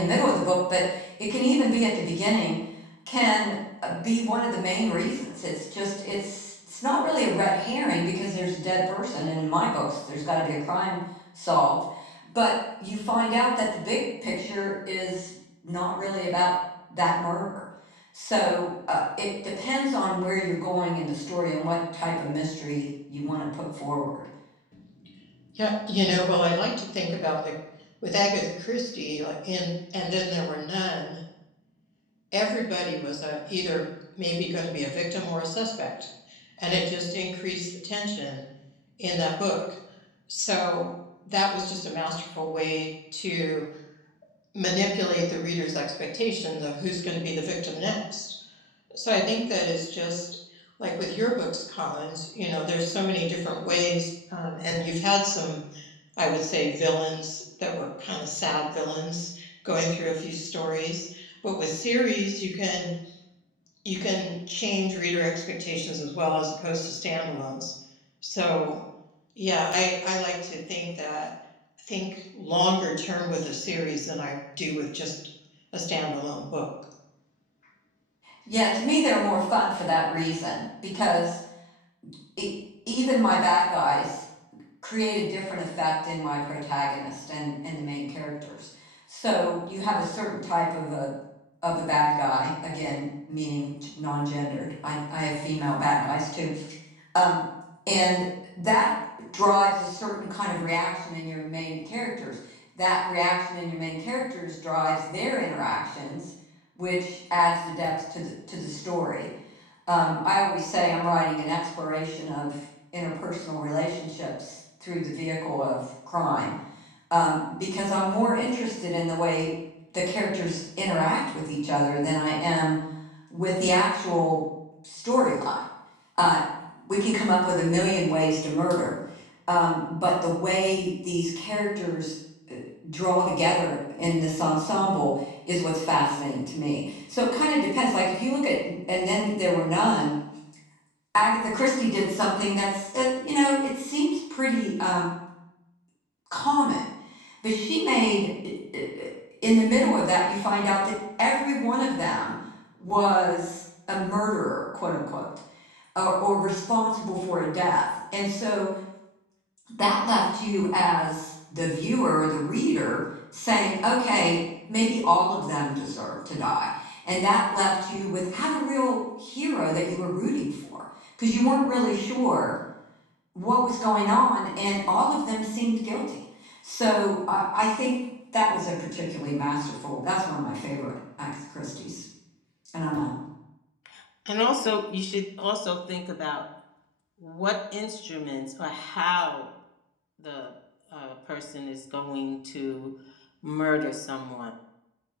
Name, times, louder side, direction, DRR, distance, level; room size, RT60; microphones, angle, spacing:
voice 1, 0.0-2.6 3.1-11.0 11.3-12.6 12.8-15.4 15.6-16.5 16.9-17.5 18.1-24.2 78.5-81.4 82.4-82.5 82.9-84.2 84.8-88.7 89.1-91.1 91.6-96.6 97.1-97.5 97.9-98.3 98.6-98.9 99.3-102.4 102.8-106.2 106.8-109.3 109.9-112.6 112.9-115.8 116.1-116.5 117.1-119.5 119.9-122.8 123.3-124.4 124.8-125.5 126.2-126.4 126.9-128.9 129.5-132.1 132.5-132.6 132.8-140.1 141.1-145.1 146.3-146.8 147.1-149.1 149.4-152.3 152.8-153.6 153.9-155.2 155.9-158.8 159.8-163.0 163.3-164.4 164.7-170.6 171.2-172.6 173.3-176.1 176.4-177.9 178.3-180.9 181.2-181.3 181.5-182.0 182.7-183.1, equal, 20° left, -8 dB, 1.3 m, -26 dB
voice 2, 25.5-27.5 28.0-31.2 32.3-33.9 34.2-38.4 39.0-39.6 40.3-40.9 41.3-43.6 44.5-48.3 48.9-50.3 50.8-55.9 56.2-63.2 63.8-67.7 68.2-68.8 69.4-71.3 71.9-75.1 75.7-76.7, left 1 dB, 40° left, -1 dB, 0.7 m, -28 dB
voice 3, 183.9-186.5 187.2-189.5 190.2-190.5 190.9-193.1 193.4-194.5, left 6 dB, 85° left, 8 dB, 0.3 m, -30 dB
4.9 x 2.7 x 2.7 m, 0.82 s
head